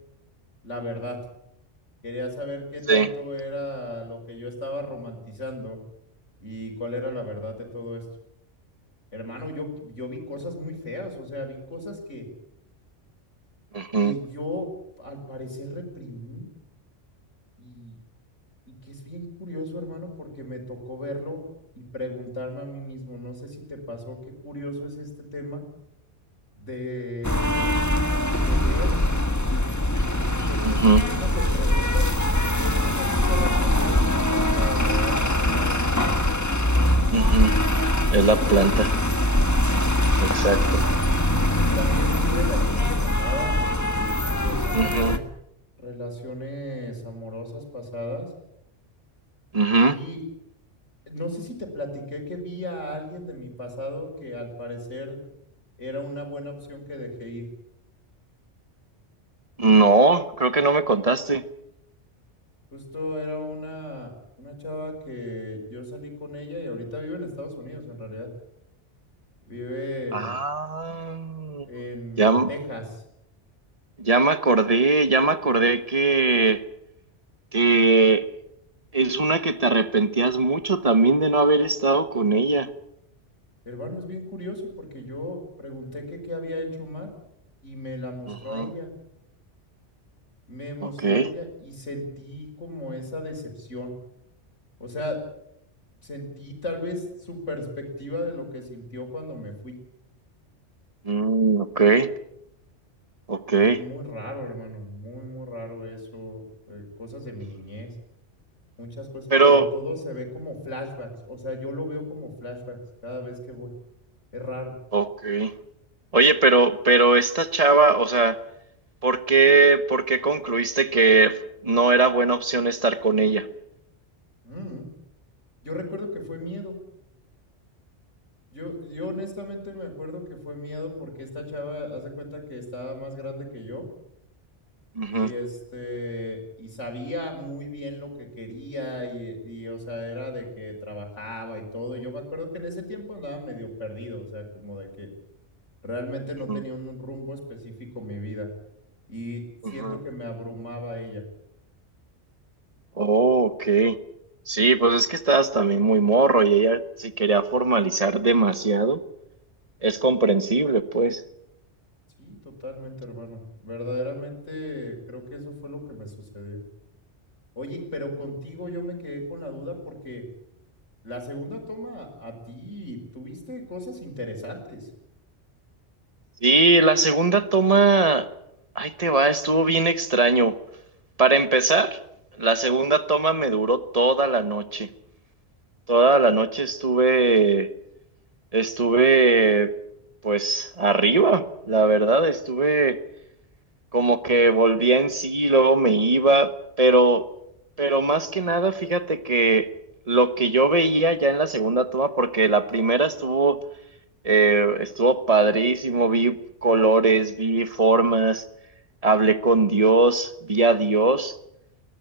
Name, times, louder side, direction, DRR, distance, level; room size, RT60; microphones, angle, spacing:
voice 1, 0.6-1.2 2.0-5.8 6.4-8.1 9.1-12.3 14.0-14.7 15.0-16.5 17.6-17.9 18.7-21.4 21.7-24.2 24.4-25.6 26.6-27.7 28.4-28.9 30.1-32.1 32.5-36.2 41.7-43.7 44.3-45.2 45.8-48.3 49.7-50.2 51.1-55.2 55.8-57.5 62.7-64.1 64.4-68.3 69.5-70.4 71.6-73.0 83.7-87.1 87.6-88.9 90.5-93.9 94.8-95.2 96.0-99.8 103.5-107.9 108.8-112.8 113.0-113.7 114.3-114.7 124.4-124.9 125.6-126.8 128.5-133.9 135.1-145.1 145.8-148.5 149.1-151.2 162.2-166.6 167.6-170.2 171.0-174.9, left 1 dB, 85° left, 3 dB, 5.8 m, -35 dB
voice 2, 13.7-14.1 30.6-31.0 37.1-37.5 38.1-38.9 40.2-40.8 44.7-45.2 49.5-50.0 59.6-61.4 70.1-71.6 72.2-72.5 74.0-76.6 77.5-78.3 78.9-82.7 88.3-88.7 90.8-91.3 101.0-102.1 103.3-103.8 109.3-109.7 114.9-115.5 116.1-118.4 119.0-123.5 135.0-135.3 146.5-146.6 149.8-150.0 153.0-154.0 154.5-159.0 159.8-161.2 176.4-178.3 178.7-180.5 181.2-182.0 182.4-184.9 185.9-187.7 188.5-189.7 190.2-193.0 193.9-197.2 197.8-199.7 200.1-203.6 204.2-208.4 209.0-211.4, right 3 dB, 35° right, 13 dB, 1.1 m, -20 dB
sound 1, 27.2-45.2, left 1 dB, 15° left, 1.6 m, -22 dB
22.0 x 18.0 x 8.9 m, 0.77 s
omnidirectional pair, 1.2 m